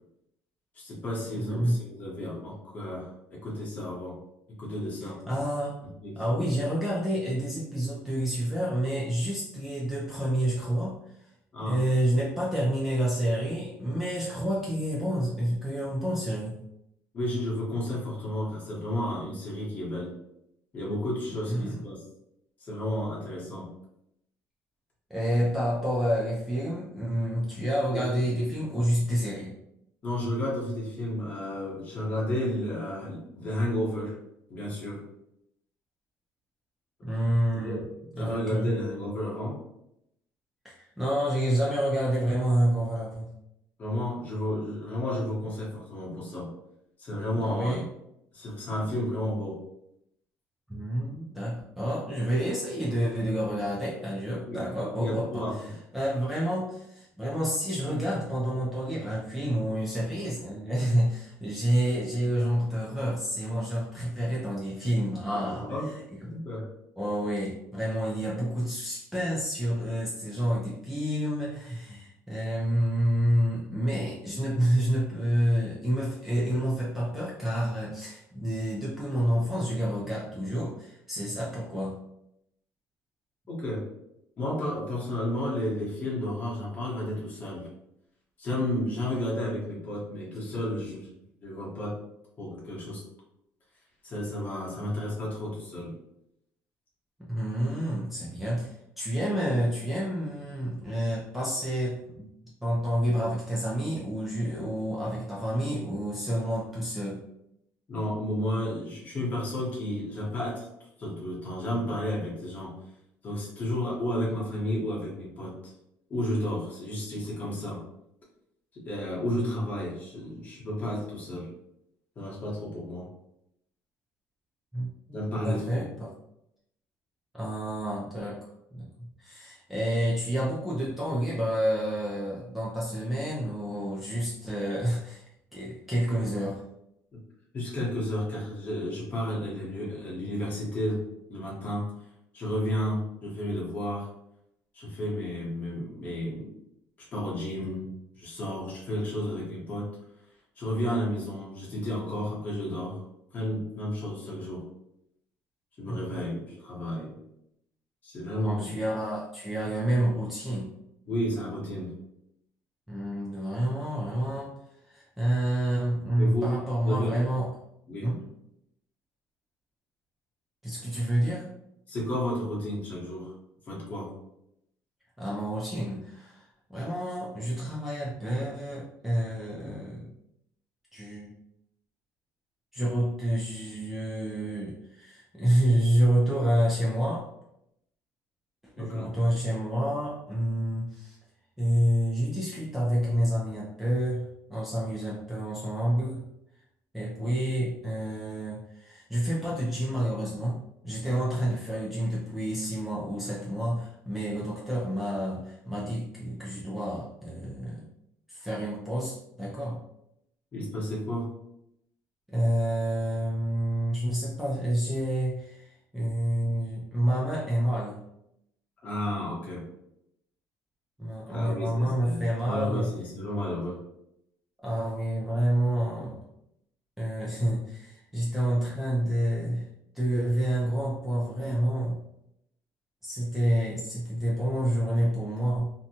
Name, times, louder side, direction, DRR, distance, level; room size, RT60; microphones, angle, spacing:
voice 1, 0.7-4.2 4.6-5.2 6.0-6.2 11.5-11.8 17.1-20.1 20.7-22.0 22.6-23.7 27.9-28.4 30.0-34.1 34.5-35.0 37.5-37.9 38.2-39.6 43.8-46.5 47.0-47.8 48.3-49.6 54.4-54.6 55.0-55.6 65.2-65.9 66.2-66.7 83.5-83.8 84.4-87.7 88.4-91.1 91.4-91.9 92.4-93.0 94.0-95.9 107.9-110.7 111.0-112.7 113.2-115.5 116.1-117.8 118.7-121.5 122.2-123.1 125.1-125.8 137.1-137.2 137.5-141.0 141.3-141.8 142.3-144.1 144.7-146.5 147.1-147.9 148.2-149.9 150.6-153.0 153.3-154.6 155.8-157.2 158.0-158.7 161.1-161.9 166.2-166.5 166.8-167.2 167.9-168.1 171.9-173.3 173.7-174.1 188.8-189.1 210.5-211.3 218.8-219.6 221.3-223.8, left 1 dB, 30° left, -5 dB, 1.0 m, -32 dB
voice 2, 1.4-1.8 5.3-5.8 6.2-11.0 11.6-16.5 21.3-21.8 25.1-29.5 37.0-37.8 38.1-38.7 40.6-43.3 47.4-47.8 50.7-55.5 55.9-65.6 67.0-82.0 97.2-102.3 102.6-107.2 119.3-119.7 124.7-125.2 125.4-126.1 127.4-128.4 128.7-135.2 135.5-136.6 155.9-156.1 158.4-160.7 162.9-164.5 164.9-167.5 168.0-168.2 170.6-171.5 175.2-176.4 176.7-180.1 180.9-181.4 182.7-187.3 188.8-191.2 191.6-196.2 196.9-200.6 200.8-207.9 208.3-209.8 212.3-218.0 221.0-222.9 224.6-226.2 227.0-229.7 229.9-232.0 233.0-235.7, equal, 5° right, -6 dB, 0.5 m, -28 dB
2.7 x 2.2 x 2.7 m, 0.79 s
cardioid pair, 155°, 6 cm